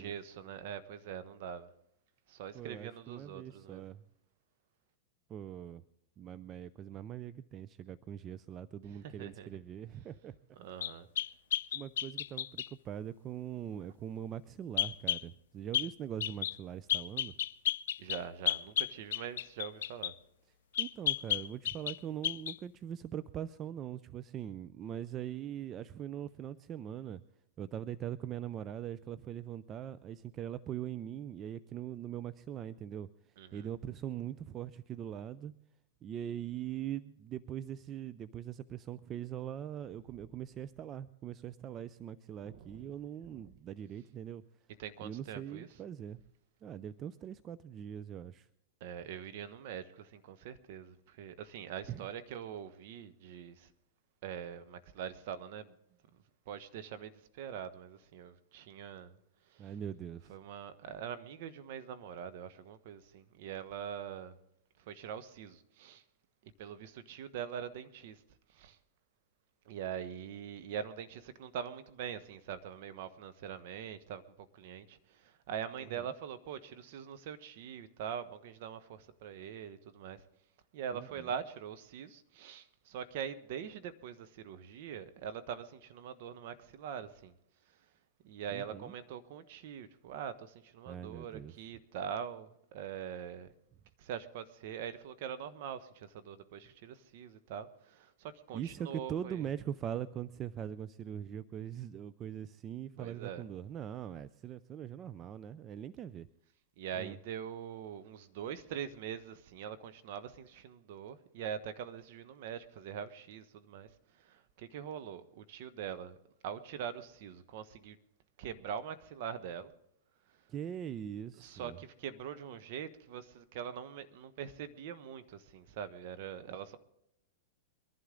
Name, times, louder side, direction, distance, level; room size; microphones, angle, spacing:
voice 1, 0.0-1.7 2.3-3.8 8.9-9.5 10.6-11.1 18.0-20.1 33.4-33.7 42.4-42.9 44.8-45.7 48.8-53.7 54.2-55.8 56.5-59.1 59.5-59.7 60.3-64.3 64.8-66.0 66.4-68.2 68.5-68.8 69.6-80.2 80.7-87.3 88.2-93.5 94.0-99.5 103.0-103.4 106.8-113.9 114.1-116.2 116.4-118.0 118.4-119.7 121.4-126.8, right 8 dB, 60° right, 1.1 m, -43 dB
voice 2, 2.5-4.0 5.3-5.8 6.2-10.4 11.7-17.3 20.8-27.2 27.6-33.1 33.5-35.5 36.0-44.4 45.0-46.2 46.6-48.5 51.9-52.0 59.6-60.3 75.8-76.1 80.9-81.3 88.5-88.9 90.9-91.5 98.5-106.3 107.0-107.2 120.5-121.8, right 10 dB, 30° right, 0.5 m, -42 dB
sound 1, 10.8-12.7 14.8-15.2 15.7-15.9 16.2-16.6 16.9-20.1 20.7-22.0 22.2-22.6, left 11 dB, 70° left, 0.5 m, -33 dB
23.0 x 11.5 x 3.8 m
hypercardioid pair, 115°, 0 cm